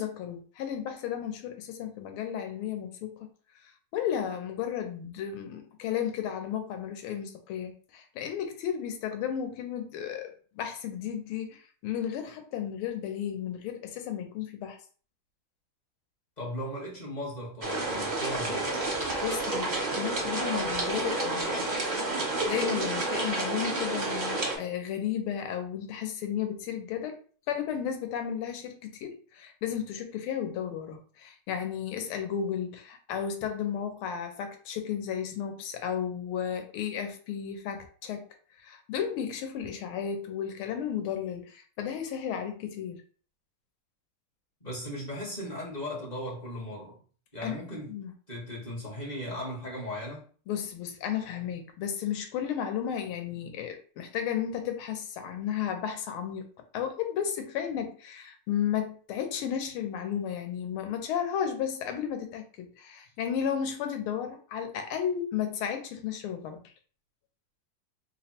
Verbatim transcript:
ذكره، هل البحث ده منشور أساسًا في مجلة علمية موثوقة والّا مجرد كلام كده على موقع ما لوش أي مصداقية؟ لإن كتير بيستخدموا كلمة آآ بحث جديد دي من غير حتى من غير دليل، من غير أساسًا ما يكون في بحث. طب لو ما لقيتش المصدر طيب المشروع هيقف؟ بُص، هو الناس دايمًا لمّا بالاقي دايمًا لمّا تلاقي معلومة كده آآ غريبة أو أنت حاسس إن هي بتثير الجدل، غالبًا الناس بتعمل لها share كتير، لازم تشُك فيها وتدوّر وراها. يعني اسأل جوجل أو استخدم مواقع fact checking زي snopes أو إيه إف بي fact check، دول بيكشفوا الإشاعات والكلام المُضلِّل، فده هيسهّل عليك كتير. بس مش باحس إن عندي وقت أدوّر كل مرّة، يعني أنا ممكن فاهمة. ت ت تنصحيني أعمل حاجة معيّنة؟ بُص، بُص، أنا فاهماك، بس مش كل معلومة يعني آآ محتاجة إن أنت تبحث عنها بحث عميق، أوقات بس كفاية إنك ما تعيدش نشر المعلومة، يعني ما ما تشيّرهاش بس قبل ما تتأكد، يعني لو مش فاضي تدوّر على الأقل ما تساعدش في نشر الغلط.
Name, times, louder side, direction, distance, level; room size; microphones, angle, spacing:
voice 1, 0.0-3.3 3.6-14.8 19.2-21.8 22.1-27.2 27.5-38.3 38.6-43.0 47.4-48.1 50.5-56.5 56.7-66.6, left 8 dB, 85° left, 1.6 m, -33 dB
voice 2, 16.4-18.7 44.6-47.0 47.3-47.9 48.3-50.2, equal, 30° left, 0.7 m, -37 dB
sound 1, 17.6-24.6, right 2 dB, 50° right, 0.5 m, -30 dB
3.5 x 2.0 x 4.2 m
omnidirectional pair, 2.3 m